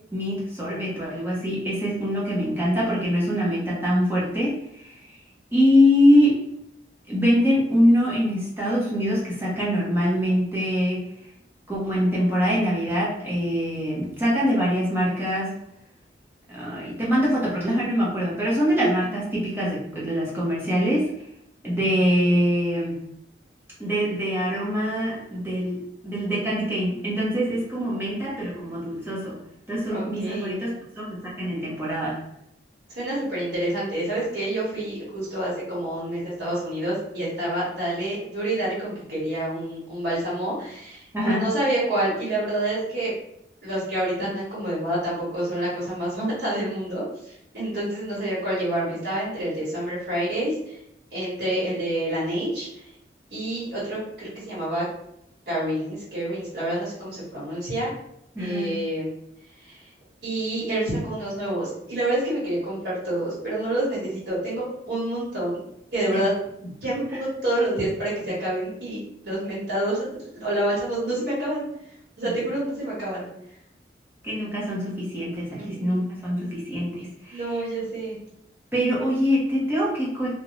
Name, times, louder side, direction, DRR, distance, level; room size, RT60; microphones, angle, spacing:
voice 1, 0.1-5.0 5.5-6.4 7.1-11.0 11.7-15.5 16.5-21.1 21.6-23.0 23.8-29.4 29.7-32.2 41.1-41.5 58.3-58.7 66.1-66.3 66.6-66.7 67.1-67.2 72.2-72.4 74.2-77.6 78.7-80.3, equal, 10° right, -7 dB, 0.7 m, -24 dB
voice 2, 29.9-30.5 32.9-43.1 43.6-47.0 47.5-50.7 51.1-52.7 53.3-54.8 55.5-57.9 58.4-59.1 59.6-59.8 60.2-65.6 65.9-66.3 66.8-71.6 72.2-73.2 75.6-75.8 77.3-78.1, right 1 dB, 75° right, -9 dB, 1.1 m, -28 dB
2.5 x 2.1 x 3.0 m, 0.76 s
head